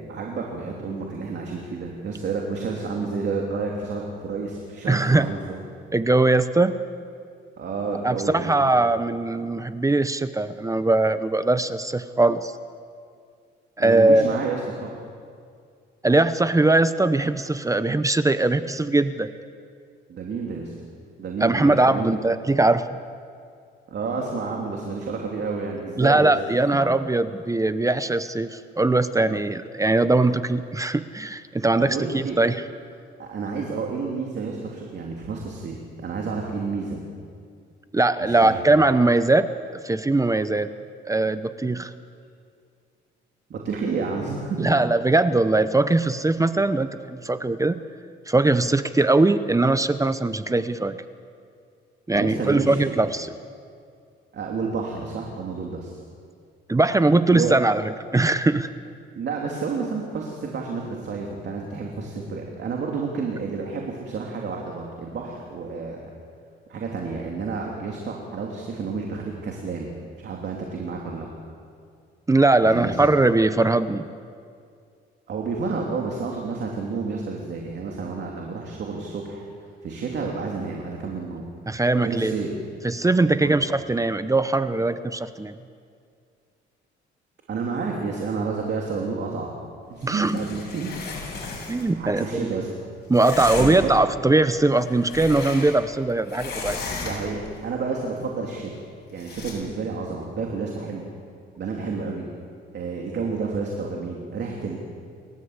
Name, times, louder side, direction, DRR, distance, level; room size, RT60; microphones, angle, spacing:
voice 1, 0.1-5.6 7.6-8.7 13.8-14.9 20.1-20.7 21.2-22.2 23.9-26.3 31.8-32.4 33.2-37.0 38.2-38.6 43.5-44.7 52.1-53.0 54.3-56.0 57.3-57.6 59.1-66.0 66.7-71.3 72.6-73.1 75.3-79.4 79.8-81.4 82.0-82.5 83.4-83.6 87.5-89.5 89.9-90.9 91.5-92.7 93.5-93.9 97.0-98.7 99.1-101.0 101.6-102.3 102.7-104.8, right 4 dB, 60° right, 0 dB, 3.2 m, -30 dB
voice 2, 4.9-5.3 5.9-6.8 8.0-12.5 13.8-14.4 16.0-19.3 21.4-23.0 26.0-32.6 37.9-39.5 39.8-40.7 41.1-41.9 44.6-47.8 48.3-51.0 52.1-53.3 56.7-57.8 58.1-58.7 72.3-74.0 81.7-82.3 82.8-85.6 90.0-90.4 91.7-92.5 93.1-96.8, right 2 dB, 15° right, 12 dB, 0.8 m, -21 dB
sound 1, 90.0-91.9 93.1-94.0 94.6-96.0 96.2-97.5 99.2-99.5, left 4 dB, 55° left, 7.2 m, -34 dB
28.5 x 13.5 x 8.2 m, 2.3 s
cardioid pair, 90°, 20 cm